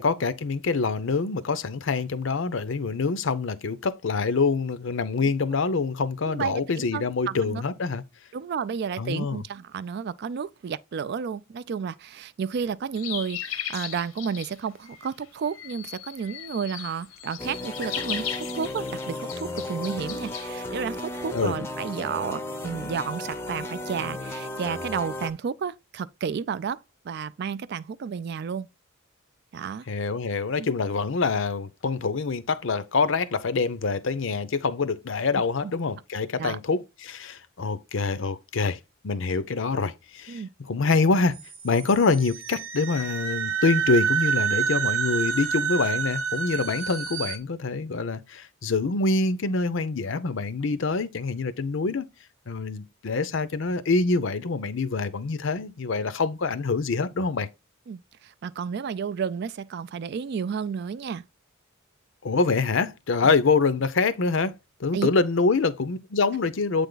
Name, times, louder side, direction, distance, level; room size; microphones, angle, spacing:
voice 1, 0.0-8.0 9.0-9.4 21.3-21.5 29.9-38.8 39.0-41.4 41.6-52.1 52.5-57.5 62.2-66.9, left 4 dB, 60° left, 0.6 m, -25 dB
voice 2, 6.3-7.6 8.3-28.7 29.5-29.9 30.6-30.7 35.6-35.7 36.4-36.6 40.3-40.5 57.9-61.2 63.2-63.3 64.9-65.1, right 6 dB, 50° right, 0.3 m, -32 dB
sound 1, 12.9-20.5, left 9 dB, 85° left, 0.9 m, -37 dB
sound 2, 17.4-25.3, left 1 dB, 10° left, 0.6 m, -34 dB
sound 3, 41.3-47.4, right 7 dB, 80° right, 0.9 m, -28 dB
8.2 x 3.4 x 3.9 m
head